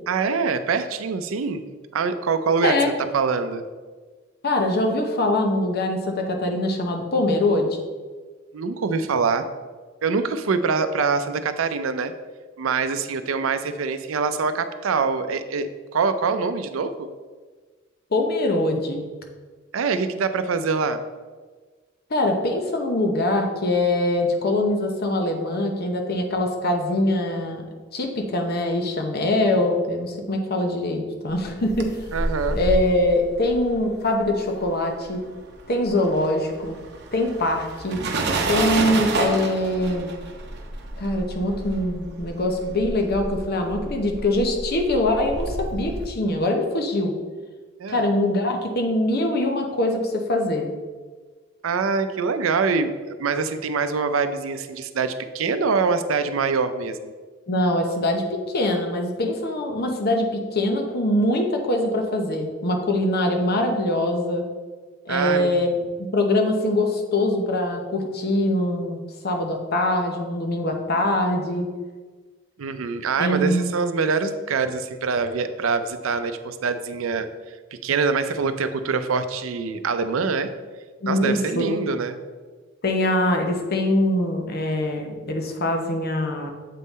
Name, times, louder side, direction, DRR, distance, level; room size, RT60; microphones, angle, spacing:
voice 1, 0.1-1.6 1.9-2.8 3.1-3.6 8.5-9.5 10.0-12.1 12.6-17.1 19.7-21.0 32.1-32.6 47.8-48.0 51.6-57.1 65.1-65.5 72.6-77.3 77.7-80.5 81.1-82.2, right 5 dB, 90° right, 10 dB, 0.5 m, -24 dB
voice 2, 4.4-7.8 18.1-19.0 22.1-27.6 27.9-32.0 32.5-35.2 35.7-36.8 37.1-38.0 38.5-40.1 41.0-47.1 47.9-50.7 57.5-64.4 65.1-65.8 66.1-71.7 73.2-73.7 81.0-81.8 82.8-86.5, left 1 dB, 50° left, 3 dB, 0.8 m, -23 dB
sound 1, 31.4-35.1 35.3-46.1, right 2 dB, 55° right, 0.7 m, -29 dB
7.5 x 3.7 x 4.1 m, 1.4 s
head